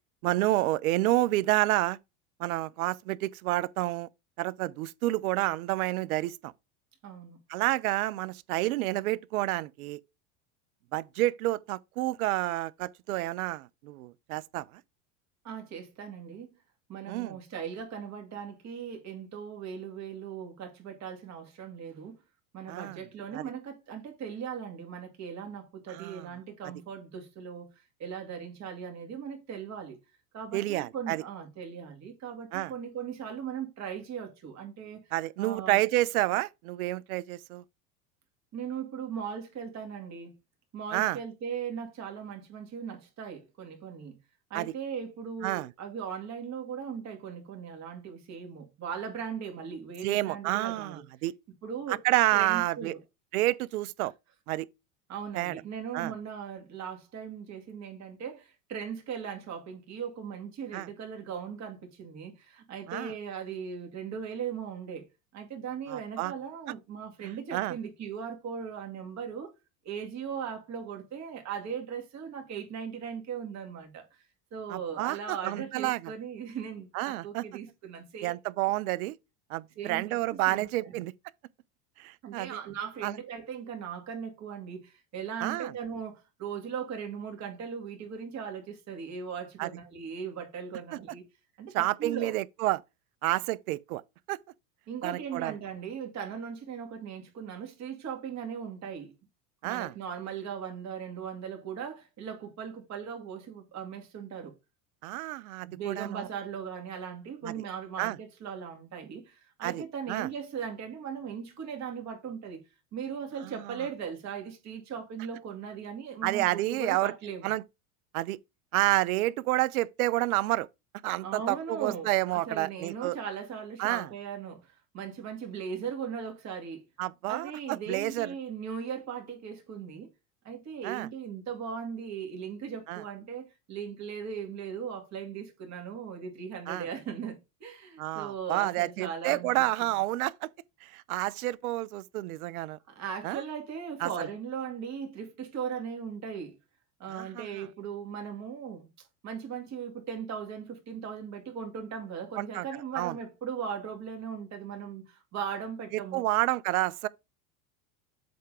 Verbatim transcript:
మనం ఎన్నో విధాల మన కాస్మెటిక్స్ వాడతాం. తర్వాత దుస్తులు కూడా అందమైనవి ధరిస్తాం. అవును. అలాగా మన స్టైల్ నిలబెట్టుకోవడానికి బడ్జెట్‌లో తక్కువగా ఖర్చుతో ఏమైనా నువ్వు చేస్తావా? ఆ! చేస్తానండి. మనము హ్మ్. స్టైల్‌గా కనపడడానికి ఎంతో వేలు, వేలు ఖర్చు పెట్టాల్సిన అవసరం లేదు. మన ఆ! బడ్జెట్‌లోనే అది. మనకత్ అంటే తెలియాలండి. మనకి ఎలా ఆ! నప్పుతది, ఎలాంటి అది. కంఫర్ట్ దుస్తులు ఎలా ధరించాలి అనేది మనకు తెలవాలి. కాబట్టి తెలియాలి. కొన్ని అది. ఆ! తెలియాలి. కాబట్టి ఆ! కొన్ని కొన్ని సార్లు మనం ట్రై చేయొచ్చు. అంటే అదే. నువ్వు ఆహ్ ట్రై చేసావా? నువ్వేమి ట్రై చేసావు? నేను ఇప్పుడు మాల్స్‌కెళ్తానండి. ఆ! మాల్స్‌కెళ్తే నాకు చాలా మంచి మంచివి నచ్చుతాయి కొన్ని కొన్ని. అది. అయితే ఇప్పుడు ఆ! అవి ఆన్‌లైన్‌లో గూడా ఉంటాయి కొన్ని కొన్ని అలాంటివి సేము. వాళ్ళ బ్రాండే మళ్ళీ వేరే సేమ్. బ్రాండ్ ఆ! గూడా గాదు. అది. ఇప్పుడు అక్కడ ట్రెండ్స్ రే రేటు చూస్తావు. మరి అవునండి. తేడా. నేను ఆ! మొన్న లాస్ట్ టైమ్ చేసిందేంటంటే, ట్రెండ్స్‌కెళ్ళాను షాపింగ్‌కి. ఒక మంచి ఆ! రెడ్ కలర్ గౌన్ కనిపించింది. అయితే ఆ! అది రెండు వేలు ఏమో ఉండే. అయితే దాని అబ్బా! వెనకాల మా ఫ్రెండ్ ఆ! చెప్పింది క్యూఆర్ కోడ్ ఆ నంబరు ఏజియో యాప్‌లో కొడితే అదే డ్రెస్ నాకు ఎనిమిది వందల తొంభై తొమ్మిదికే ఉందన్నమాట. సో, అబ్బా! అలా ఆర్డర్ అంతలాగా. చేసుకొని నేను ఆ! తక్కువకే తీసుకున్నాను. సేమ్, ఎంత బావుందది. ఆ సేమ్ ఫ్రెండ్ డ్రెస్ ఎవరో బానే సేమ్ ప్రైస్. చెప్పింది. అంటే అది. ఆహ్, నా అలా ఫ్రెండ్‌కైతే ఇంకా నాకన్నా ఎక్కువండి. ఎలా అంటే ఆ! తను రోజులో ఒక రెండు, మూడు గంటలు వీటి గురించే ఆలోచిస్తది. ఏ వాచ్ అది. కొనాలి? ఏ బట్టలు కొనాలి? అంటే షాపింగ్ తక్కువలో. మీద ఎక్కువ ఆసక్తి ఎక్కువ. తనకి కూడాను. ఇంకోటేంటంటే అండి, తన నుంచి నేనొకటి నేర్చుకున్నాను. స్ట్రీట్ షాపింగ్ అనేవి ఉంటాయి. ఆ! మనకి నార్మల్‌గా వంద, రెండు వందలు కూడా ఇలా కుప్పలు కుప్పలుగా పోసి అమ్మేస్తుంటారు. ఆహా! అది బేగం కూడాను. బజార్‌లో గాని అలాంటివి కొన్ని అది. మార్ ఆ! మార్కెట్స్‌లో అలా ఉంటాయి. అది. అయితే ఆ! తనేం చేస్తదంటే అండి, మనం ఎంచుకునే దాన్ని బట్టి ఉంటది. మీరు అసలు ఆ! చెప్పలేరు తెలుసా? ఇది స్ట్రీట్ షాపింగ్‌లో కొన్నది అని అది మనం అది గుర్తు కూడా ఎవరు పట్టలేము. మనం అది. ఆ రేటు కూడా చెప్తే కూడా నమ్మరు. అంత అవును. తక్కువకొస్తాయేమో అక్కడ అసలు నేను నీకు. చాలా సార్లు ఆ! షాకయ్యాను. మంచి మంచి బ్లేజర్ కొన్నదొకసారి. అబ్బా! అది దేనికి బ్లేజర్. New year పార్టీకేసుకుంది. అయితే ఆ! ఏంటి ఇంత బావుంది లింక్ ఆ! చెప్పు అంటే, లింక్ లేదు, ఏం లేదు. ఆఫ్‌లైన్ తీసుకున్నాను. ఇది ఆ! మూడు వందలు అన్నది. ఆ! సో, అబ్బా! అది అసలు అది చాలా చెప్తే కూడా ఆహా! నచ్చింది. అవునా! అని ఆశ్చర్యపోవాల్సొస్తుంది నిజంగాను. ఆ! యాక్చువల్‌గా అయితే అసలు. ఫారెన్‌లో అండి థ్రిఫ్ట్ స్టోర్ అనేవి ఉంటాయి. ఆహ్, అంటే ఆహాహా! ఇప్పుడు మనము మంచి మంచి ఇప్పుడు పది వేలు, పదిహేను వేలు పెట్టి కొంటుంటాం గదా! కొన్నిసార్లు. కొంటాం కానీ కదా! మనం అవును. ఎప్పుడు వార్డ్‌రోబ్‌లోనే ఉంటది. మనం వాడం, ఎక్కువ పెట్టము. వాడం కదా! అస్సలు.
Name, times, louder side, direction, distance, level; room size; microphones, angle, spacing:
voice 1, 0.2-2.0 2.4-4.1 4.4-6.5 7.5-10.0 10.9-14.7 17.1-17.4 22.7-23.0 23.3-23.4 25.9-26.3 30.5-31.2 32.5-32.7 35.1-37.6 40.9-41.2 44.5-44.7 45.4-45.7 50.0-51.3 51.9-52.9 53.3-54.1 54.5-54.7 55.3-55.5 55.9-56.1 60.7-60.9 62.9-63.1 65.9-66.3 67.2-67.7 74.7-76.1 76.9-77.4 78.2-79.2 79.5-81.1 82.0-82.6 83.0-83.2 85.4-85.7 89.6-89.7 90.9-91.0 91.7-92.8 93.2-94.0 94.3-94.4 95.0-95.5 99.6-99.9 105.0-106.3 107.4-107.5 108.0-108.2 109.6-110.3 113.6-113.8 116.2-117.1 117.4-117.6 118.1-118.4 118.7-120.7 121.0-123.2 123.8-124.1 127.0-128.3 130.8-131.1 132.9-133.0 136.7-136.9 138.0-140.5 140.8-142.8 143.2-143.4 144.0-144.3 147.1-147.6 152.4-152.6 152.9-153.2 155.9-157.1, right 18 dB, 75° right, 0.6 m, -29 dB
voice 2, 7.0-7.4 15.4-16.5 16.9-22.2 22.5-27.7 28.0-30.0 30.3-35.0 35.4-35.8 38.5-40.3 40.7-44.2 44.5-51.0 51.6-52.0 52.3-53.0 55.1-65.1 65.3-69.5 69.8-74.1 74.5-78.3 79.8-81.0 82.2-91.3 91.6-92.4 94.9-99.1 99.6-104.6 105.6-112.6 112.9-117.5 121.2-126.8 127.3-130.1 130.4-139.5 142.9-146.6 147.0-148.9 149.2-156.2, right 7 dB, 40° right, 2.3 m, -38 dB
7.8 x 3.4 x 4.9 m
hypercardioid pair, 105°, 43 cm